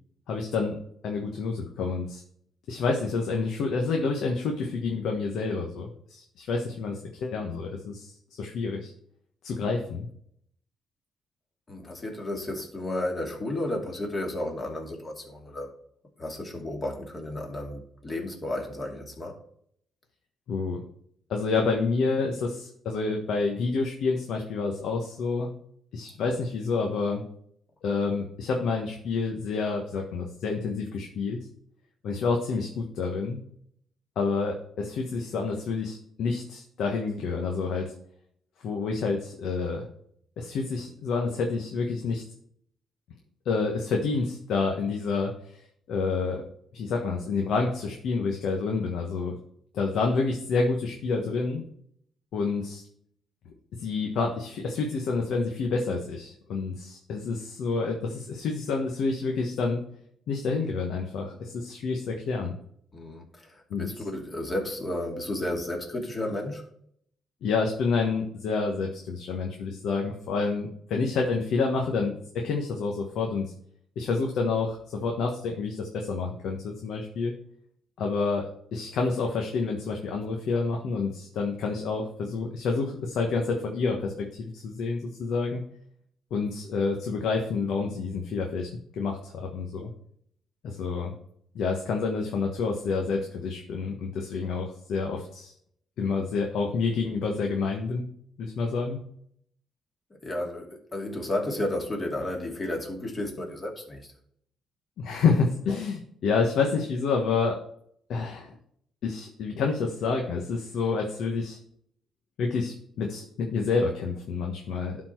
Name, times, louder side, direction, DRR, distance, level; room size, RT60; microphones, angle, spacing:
voice 1, 0.3-0.8 1.0-2.2 2.7-8.9 9.4-10.1 20.5-20.8 21.3-25.5 25.9-27.2 27.8-31.5 32.0-33.4 34.1-37.9 38.6-39.9 40.4-42.2 43.4-45.6 45.9-46.4 46.7-49.4 49.7-51.6 52.3-52.8 53.8-59.8 60.3-62.5 63.7-63.9 67.4-73.5 73.9-77.3 78.0-85.6 86.3-88.7 89.0-89.9 90.6-91.1 91.5-95.5 96.0-98.1 98.4-99.0 105.0-107.6 108.1-108.6 109.0-111.6 112.4-115.0, left 4 dB, 75° left, 1 dB, 1.3 m, -28 dB
voice 2, 11.7-15.7 16.2-19.3 62.9-66.6 100.2-100.7 100.9-104.1, left 1 dB, 30° left, 1 dB, 2.5 m, -32 dB
11.5 x 4.4 x 4.5 m, 0.67 s
cardioid pair, 90°, 0 cm